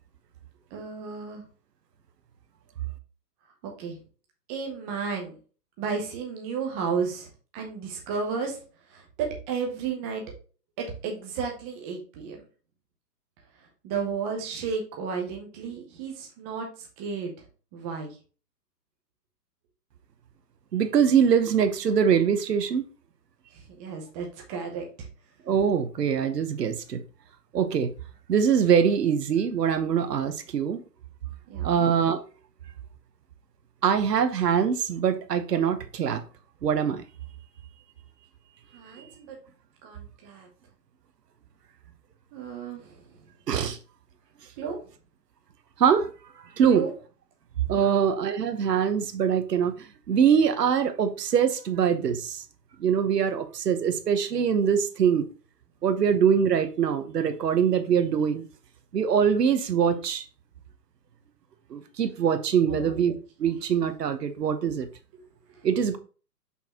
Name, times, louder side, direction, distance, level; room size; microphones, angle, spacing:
voice 1, 0.7-1.4 3.6-4.0 4.5-5.4 5.8-8.6 8.9-10.2 10.8-12.4 13.8-17.3 17.7-18.2 23.5-24.9 31.5-31.9 38.7-39.4 39.8-40.5 42.3-43.2 44.6-44.8 46.7-46.9 47.7-48.1 62.7-62.9 64.6-64.7, right 5 dB, 10° right, 0.6 m, -33 dB
voice 2, 20.7-22.8 25.5-27.0 27.5-27.9 28.3-30.8 31.6-32.2 33.8-36.2 36.6-37.0 39.0-39.1 43.5-43.8 45.8-46.1 46.4-46.8 47.7-52.4 52.8-55.3 55.8-58.4 58.9-60.2 61.7-64.9 65.6-66.0, right 7 dB, 70° right, 1.1 m, -23 dB
6.2 x 5.7 x 2.9 m
hypercardioid pair, 140°, 50 cm